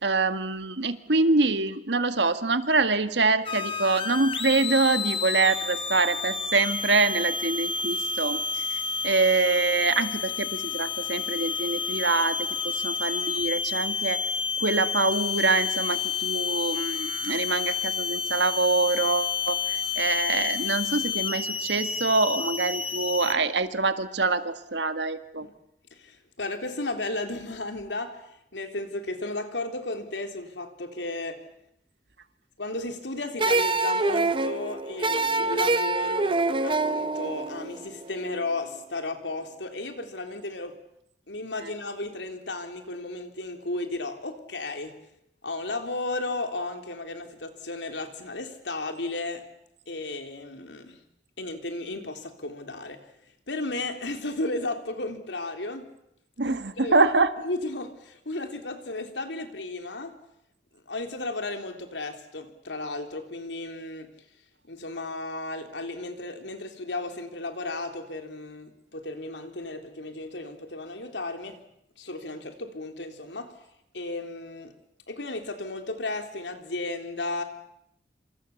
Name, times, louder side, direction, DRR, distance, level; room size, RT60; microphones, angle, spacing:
voice 1, 0.0-8.6 9.0-12.4 12.6-14.2 14.6-25.5 56.4-57.3, right 3 dB, 80° right, 10 dB, 1.8 m, -25 dB
sound 1, 3.4-23.3, left 5 dB, 30° left, 2.1 m, -30 dB
voice 2, 25.9-31.4 32.6-40.8 41.3-45.0 45.4-49.4 49.9-51.0 51.4-53.1 53.5-55.9 56.4-57.1 57.4-60.2 60.9-64.1 64.7-71.6 72.0-73.6 73.9-74.7 75.1-77.4, left 2 dB, 90° left, 6 dB, 3.6 m, -34 dB
soprano sax solo, 33.4-38.5, right 3 dB, 30° right, 1.0 m, -26 dB
28.0 x 26.5 x 7.2 m, 0.79 s
head